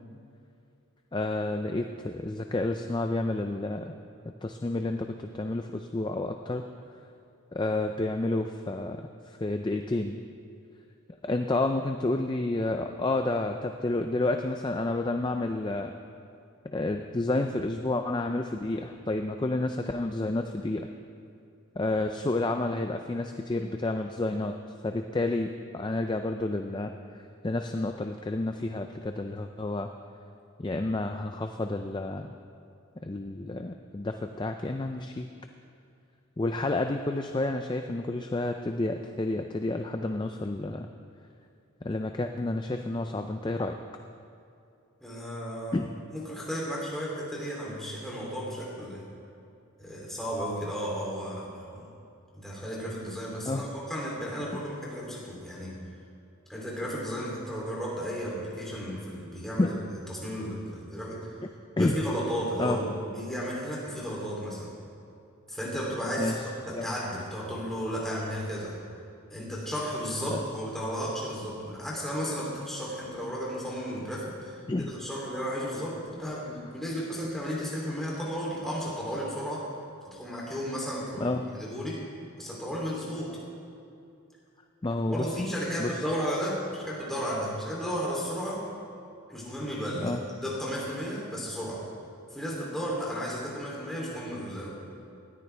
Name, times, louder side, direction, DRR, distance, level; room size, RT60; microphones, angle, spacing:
voice 1, 1.1-3.9 4.4-6.6 7.5-10.2 11.2-15.9 16.6-20.9 21.8-24.5 24.8-29.9 30.6-32.3 33.0-35.3 36.4-40.9 41.8-43.8 45.7-45.9 53.5-53.7 59.6-59.8 61.8-62.0 62.6-62.8 66.2-66.3 66.7-66.9 70.3-70.4 74.7-74.9 81.2-81.4 84.8-85.4 85.8-86.0 90.0-90.2, left 2 dB, 20° left, 6 dB, 0.4 m, -30 dB
voice 2, 45.0-45.8 46.1-49.1 49.8-51.9 52.3-55.7 56.5-59.8 60.1-61.3 61.8-64.7 65.5-68.8 69.3-74.6 74.9-79.7 80.0-82.0 82.4-83.4 85.1-88.6 89.3-91.9 92.3-94.7, equal, ahead, -5 dB, 3.0 m, -34 dB
19.0 x 13.5 x 3.4 m, 2.6 s
head